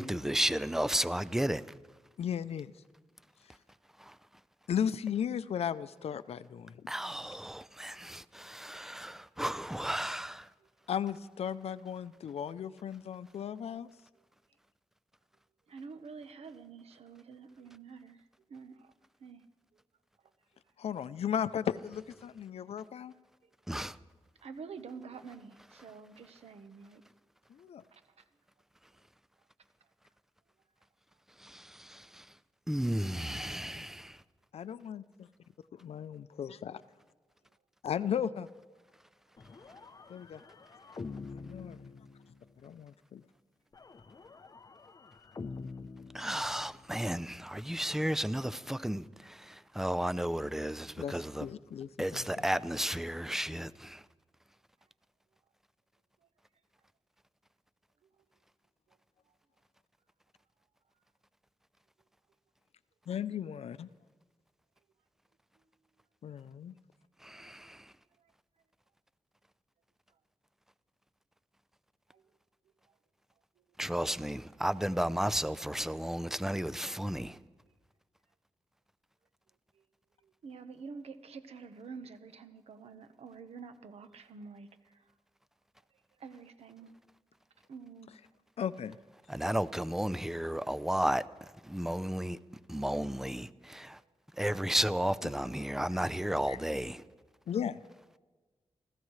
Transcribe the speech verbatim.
do this shit enough, so I get it. Yeah, it is. Lucy, here's what I would start by doing. Oh, man. Whew. I would start by going through all your friends on Clubhouse. I don't really have any, so it doesn't really matter. Right. Hey. Hold on. You mind if I take a look at something in your profile? I really don't got many, so I'm just saying. Like... Mm. I don't want to look at my own profile. I know how. There we go. I know how. I don't want to. Oh, man. Are you serious? Another fucking. Oh, I know what it is. It's because of the. It's the atmosphere shit. ninety-one. Right. Trust me, I've been by myself for so long, it's not even funny. Yeah, but you don't get kicked out of rooms every time you go in, or you're not blocked from, like, everything. Mm. Okay. And I don't come on here a lot. Monly, monly. Every so often I'm here. I'm not here all day. Yeah.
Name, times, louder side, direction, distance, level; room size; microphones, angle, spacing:
voice 1, 0.0-1.6 4.0-4.1 6.9-10.5 23.7-24.0 31.4-32.2 32.7-34.2 46.1-51.5 52.0-54.0 67.2-67.8 73.8-77.4 89.3-91.2 91.6-92.4 92.7-94.0 94.4-97.0, right 1 dB, 5° right, 0.5 m, -33 dB
voice 2, 2.2-2.7 4.7-6.9 10.9-13.9 20.8-23.1 27.5-27.8 34.5-35.3 35.7-36.8 37.8-38.5 40.1-40.4 41.3-42.0 42.6-43.2 51.0-52.4 63.1-63.9 66.2-66.8 88.6-89.0 96.5-96.6 97.5-97.8, left 8 dB, 80° left, 0.5 m, -36 dB
voice 3, 15.7-18.2 18.5-18.9 19.2-19.4 23.4-23.5 24.4-27.0 27.9-28.2 58.0-58.1 58.9-59.0 59.3-59.4 68.2-68.3 72.1-72.3 79.7-79.9 80.2-85.1 86.2-86.9 87.7-88.1 92.7-92.9, right 5 dB, 85° right, 1.1 m, -48 dB
sound 1, 39.4-42.6 43.7-47.0, left 4 dB, 40° left, 0.7 m, -47 dB
28.0 x 15.5 x 3.2 m
cardioid pair, 85°, 10 cm